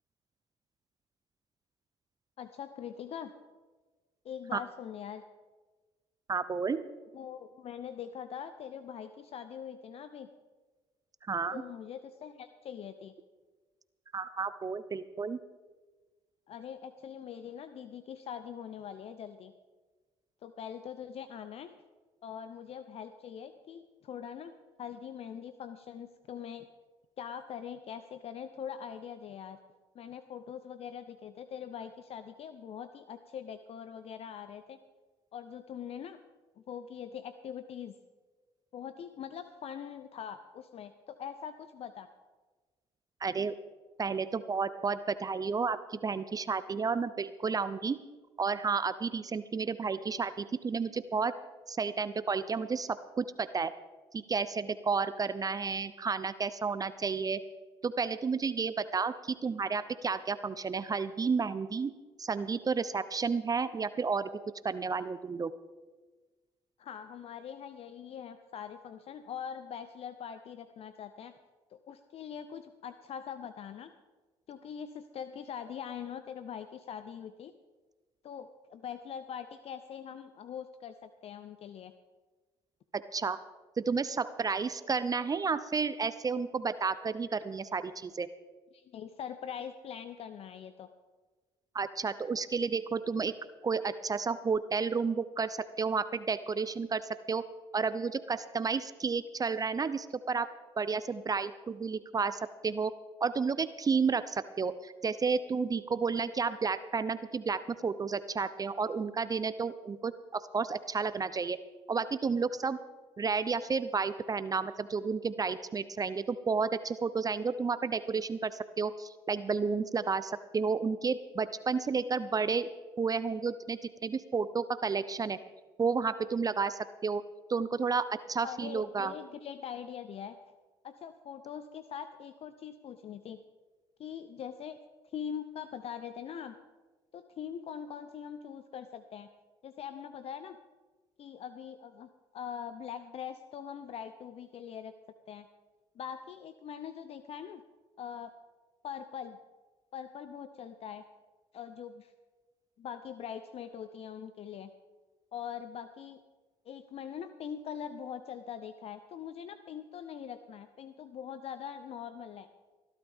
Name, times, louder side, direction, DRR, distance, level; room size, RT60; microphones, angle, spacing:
voice 1, 2.4-3.3 4.2-5.2 7.1-10.3 11.5-13.1 16.5-19.5 20.4-21.7 22.2-24.5 24.8-26.7 27.2-29.6 29.9-34.8 35.3-36.2 36.6-37.9 38.7-42.1 66.8-71.3 71.7-73.9 74.5-77.5 78.2-81.9 88.7-90.9 128.4-130.4 130.8-133.4 134.0-134.8 135.1-136.6 137.1-139.3 139.6-140.6 141.2-144.9 145.3-145.5 146.0-147.6 148.0-148.3 148.8-149.4 149.9-151.0 151.5-152.1 152.8-154.7 155.3-156.2 156.7-162.5, left 8 dB, 55° left, 10 dB, 0.7 m, -42 dB
voice 2, 6.3-6.8 11.3-11.6 14.1-15.4 43.2-43.6 44.0-48.0 48.4-51.3 51.7-52.9 53.2-53.7 54.1-57.4 57.8-61.9 62.2-64.3 64.6-65.5 82.9-83.4 83.8-88.3 91.7-93.3 93.6-97.0 97.3-97.4 97.7-100.5 100.8-102.9 103.2-111.6 111.9-112.8 113.2-122.7 123.0-125.4 125.8-129.1, right 5 dB, 30° right, 14 dB, 0.6 m, -31 dB
20.5 x 12.0 x 3.6 m, 1.3 s
supercardioid pair, 65°, 12 cm